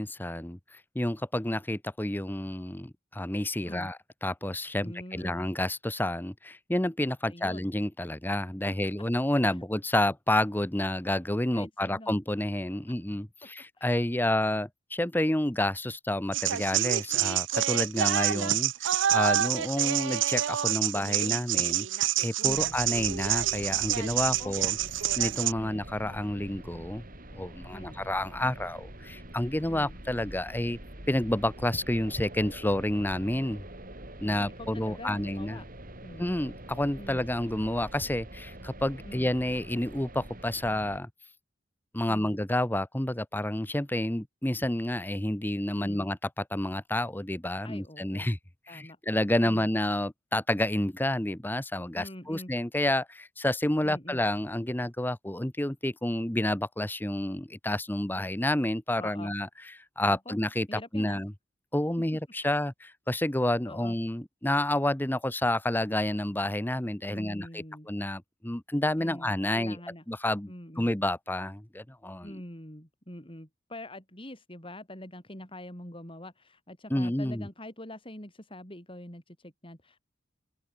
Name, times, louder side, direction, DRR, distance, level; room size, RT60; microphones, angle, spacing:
voice 1, 0.0-21.9 22.2-24.8 25.2-27.1 27.3-30.8 31.1-33.7 34.2-35.6 36.2-41.1 41.9-48.4 48.7-59.5 59.8-61.3 61.7-69.8 70.1-72.4 76.9-77.5, left 1 dB, 10° left, 1.0 m, -29 dB
voice 2, 4.8-5.5 7.3-7.7 9.5-9.6 11.5-12.2 12.9-13.0 13.7-13.9 18.3-18.6 22.4-22.8 24.1-24.6 25.5-25.8 27.7-28.0 29.7-30.0 34.2-35.7 36.0-36.3 37.0-37.3 39.0-39.3 42.1-42.4 45.7-46.1 47.6-48.3 48.7-49.0 51.9-52.5 53.8-54.2 59.0-59.3 60.1-60.4 60.7-61.2 62.0-62.1 62.4-62.6 63.6-64.0 67.1-67.9 69.0-70.0 70.5-70.9 72.2-80.0, left 1 dB, 30° left, 7.1 m, -44 dB
sound 1, 16.3-25.5, right 11 dB, 70° right, 0.6 m, -27 dB
sound 2, 22.4-41.0, right 1 dB, 45° right, 7.9 m, -45 dB
open air
head